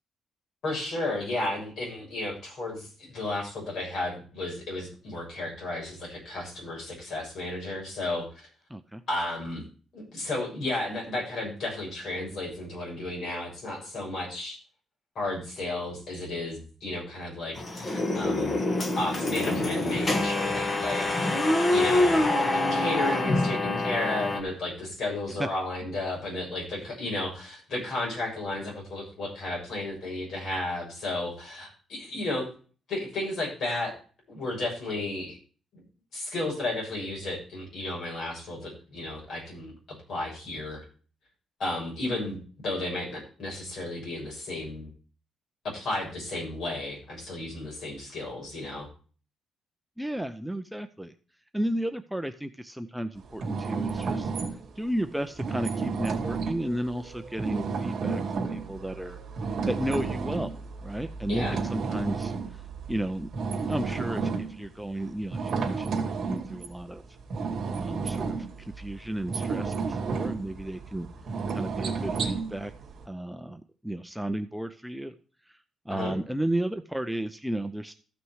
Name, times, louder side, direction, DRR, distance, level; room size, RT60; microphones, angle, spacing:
voice 1, 0.6-8.5 9.1-9.6 9.9-14.6 15.2-18.5 19.0-21.1 21.5-32.5 32.9-33.9 34.3-35.4 35.7-35.8 36.1-40.8 41.6-42.4 42.6-44.9 45.7-48.9 61.3-61.6 75.9-76.2, left 2 dB, 50° left, -2 dB, 6.9 m, -33 dB
voice 2, 8.7-9.0 25.4-25.5 50.0-51.1 51.5-54.3 54.8-59.2 59.7-60.5 60.8-62.6 62.9-63.3 63.7-67.0 67.8-71.1 71.5-72.7 73.1-75.1 75.5-75.6 75.9-77.9, right 1 dB, 5° right, 8 dB, 0.5 m, -33 dB
sound 1, 17.6-24.4, left 2 dB, 25° left, 1.3 m, -25 dB
sound 2, 53.2-73.0, right 4 dB, 45° right, 2.7 m, -32 dB
14.5 x 6.1 x 4.7 m, 0.39 s
cardioid pair, 160°, 0 cm